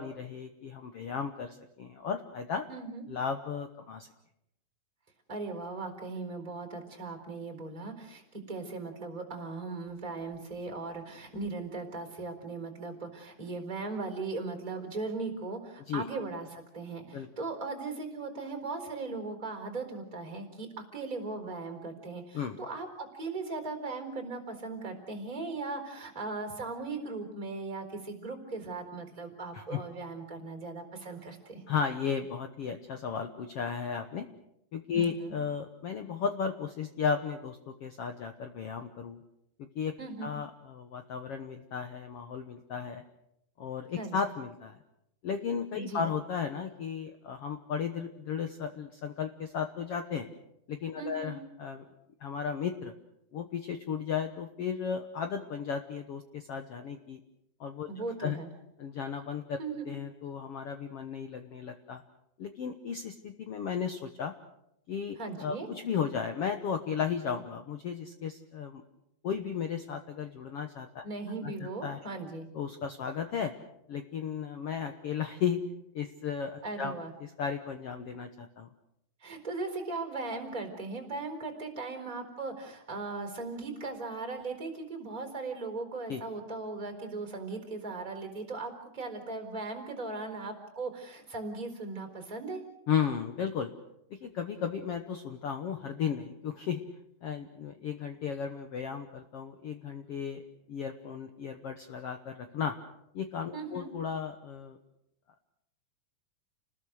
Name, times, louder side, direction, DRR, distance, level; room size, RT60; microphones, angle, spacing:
voice 1, 0.0-2.6 3.1-4.1 15.9-16.0 17.1-17.3 22.3-22.6 29.5-29.8 31.7-34.3 34.7-39.2 39.7-40.0 40.2-43.0 43.6-44.8 45.2-50.3 50.7-51.8 52.2-52.9 53.3-57.2 57.6-58.4 58.8-59.6 59.9-62.0 62.4-64.3 64.9-68.8 69.2-71.0 71.4-72.0 72.5-73.5 73.9-75.6 75.9-76.9 77.2-78.7 86.1-86.2 92.9-93.7 94.1-96.8 97.2-100.4 100.7-102.7 103.1-104.8, left 7 dB, 65° left, 7 dB, 1.5 m, -34 dB
voice 2, 2.7-3.0 5.3-20.7 20.9-31.6 34.9-35.4 40.0-40.3 43.9-44.2 45.8-46.1 51.0-51.4 57.9-58.5 59.6-59.9 65.2-65.7 71.0-72.5 76.6-77.1 79.2-92.6 103.5-103.9, right 3 dB, 10° right, 5 dB, 4.0 m, -38 dB
30.0 x 20.5 x 6.5 m, 0.81 s
omnidirectional pair, 4.1 m